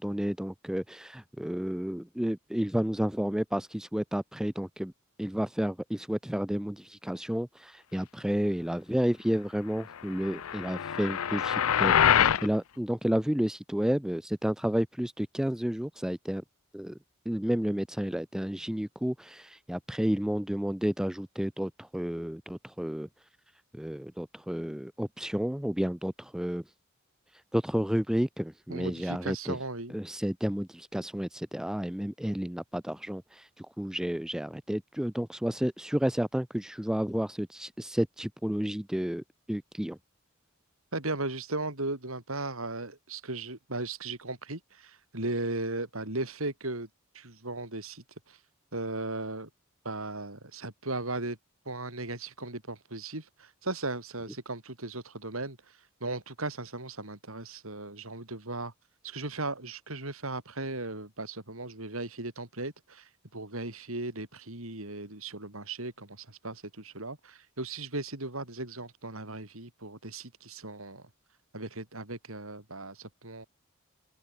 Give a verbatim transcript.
données. Donc, euh, euh, et- il va nous informer parce qu'il souhaite après. Donc, euh, il va faire, il souhaite faire des modifications. Et après, il a vérifié vraiment. Le, il a fait une petite. euh, il a, donc, il a vu le site web. euh, C'était un travail plus de quinze jours. Ça a été un- euh, même le médecin, il a été un gynéco. Et après, ils m'ont demandé d'ajouter d'autres euh, d'autres euh, euh, d'autres euh, options ou bien d'autres euh, d'autres rubriques, mais j'ai arrêté. Modification, oui. Euh, C'est des modifications, et cetera. Et même elle, il n'a pas d'argent. Du coup, j'ai j'ai arrêté. Tu- Donc, sois sé- sûr et certain que tu vas avoir ce ty- cette typologie de, de clients. Très bien, bah justement, de, de ma part, euh, ce que je, bah, ce que j'ai compris, les, bah, l'effet que tu vends des sites, euh, bah, ça peut avoir des points négatifs comme des points positifs. Ça, ça, ça, c'est comme tous les autres domaines. Mais en tout cas, sincèrement, ça m'intéresse. Euh, j'ai envie de voir ce que je vais faire, ce que je vais faire après. Euh, bah, simplement, je vais vérifier les templates et pour vérifier les prix et sur le marché, comment ça se passe et tout cela. Et aussi, je vais essayer de voir des exemples dans la vraie vie pour des sites qui sont avec les, avec euh, bah, simplement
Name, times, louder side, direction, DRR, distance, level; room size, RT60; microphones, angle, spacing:
voice 1, 0.0-4.9 5.2-11.9 12.4-16.4 16.7-16.9 17.3-23.1 23.7-26.6 27.5-29.6 29.9-40.0, equal, 5° right, 0.3 m, -31 dB
sound 1, 10.2-12.5, left 9 dB, 80° left, 0.5 m, -25 dB
voice 2, 28.7-29.9 40.9-46.9 47.1-48.4 48.7-49.5 49.8-51.4 51.6-58.7 59.0-71.1 71.5-73.5, right 2 dB, 75° right, 4.9 m, -37 dB
open air
head